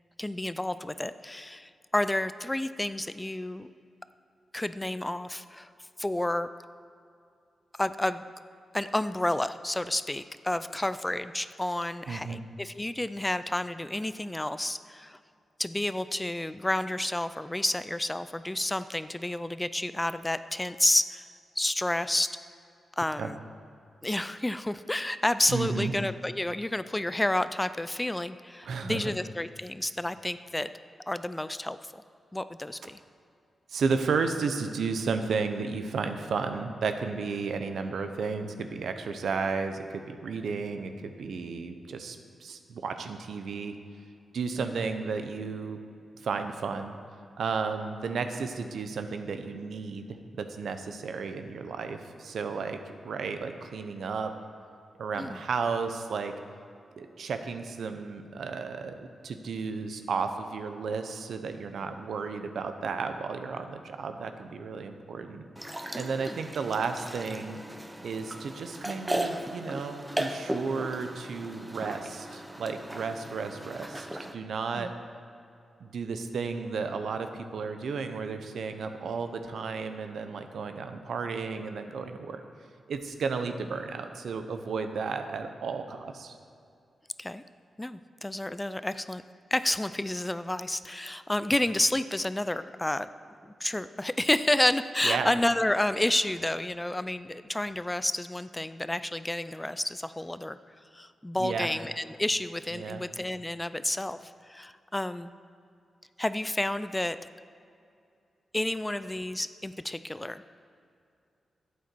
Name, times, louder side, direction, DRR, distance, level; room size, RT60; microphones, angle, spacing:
voice 1, 0.2-3.7 4.5-5.7 6.0-6.5 7.8-8.2 8.7-15.2 15.6-21.3 21.6-22.4 23.0-23.4 24.0-30.7 31.1-32.0 32.3-33.0 44.6-44.7 55.2-55.4 66.2-66.4 74.7-74.9 87.2-87.4 87.8-89.2 89.5-93.1 93.4-100.6 100.9-105.3 106.2-107.2 108.5-110.6, left 1 dB, 15° left, 13 dB, 0.3 m, -30 dB
voice 2, 12.1-12.4 23.2-23.3 25.5-25.9 28.6-29.0 33.7-43.7 44.3-45.8 46.2-47.0 47.4-50.0 50.4-52.8 53.0-54.3 55.0-56.3 57.0-65.5 65.9-67.6 68.0-74.1 74.3-74.9 75.8-82.4 82.9-86.4 95.0-95.3 101.4-101.7 102.7-103.0, right 5 dB, 80° right, 7 dB, 0.8 m, -33 dB
drinking water, 65.6-74.3, right 1 dB, 10° right, 0.7 m, -37 dB
11.5 x 8.4 x 4.6 m, 2.5 s
cardioid pair, 95°, 0 cm